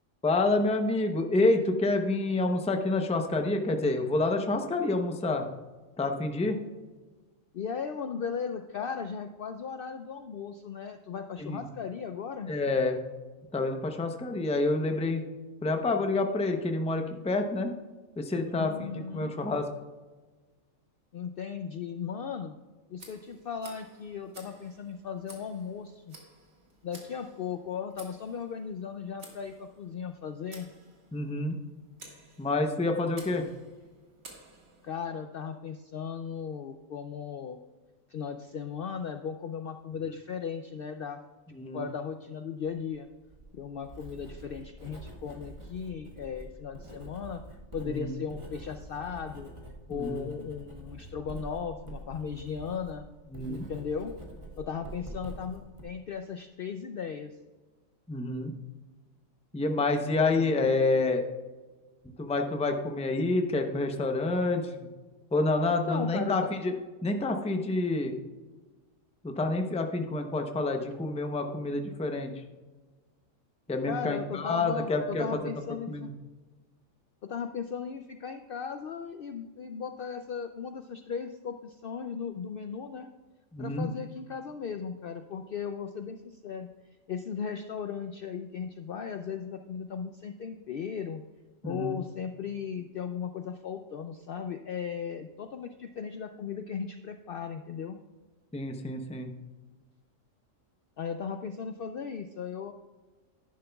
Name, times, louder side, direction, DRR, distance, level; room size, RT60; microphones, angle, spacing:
voice 1, 0.2-5.5 6.0-6.6 11.4-11.7 12.5-13.0 13.5-15.2 15.6-17.8 18.2-19.7 31.1-31.6 32.4-33.4 41.5-41.8 47.9-48.2 49.9-50.2 53.3-53.6 58.1-58.5 59.5-61.2 62.2-64.9 65.3-66.7 67.0-68.2 69.2-72.4 73.7-75.5 75.9-76.1 83.5-83.9 91.6-92.0 98.5-99.3, left 2 dB, 10° left, 4 dB, 0.5 m, -28 dB
voice 2, 7.5-12.5 18.4-19.3 21.1-22.6 22.9-26.2 26.8-30.7 33.0-33.5 34.8-37.6 38.1-41.2 41.5-43.1 43.5-47.4 47.7-49.5 49.9-53.1 53.5-54.1 54.6-57.3 60.2-60.7 65.7-66.4 73.9-76.1 77.2-83.1 83.6-86.7 87.1-91.2 91.6-98.0 101.0-102.7, left 6 dB, 65° left, 7 dB, 0.6 m, -37 dB
Tick, 22.9-35.0, right 2 dB, 60° right, 2.0 m, -54 dB
Writing, 43.1-55.8, right 1 dB, 25° right, 1.7 m, -46 dB
10.5 x 10.5 x 2.3 m, 1.3 s
omnidirectional pair, 1.4 m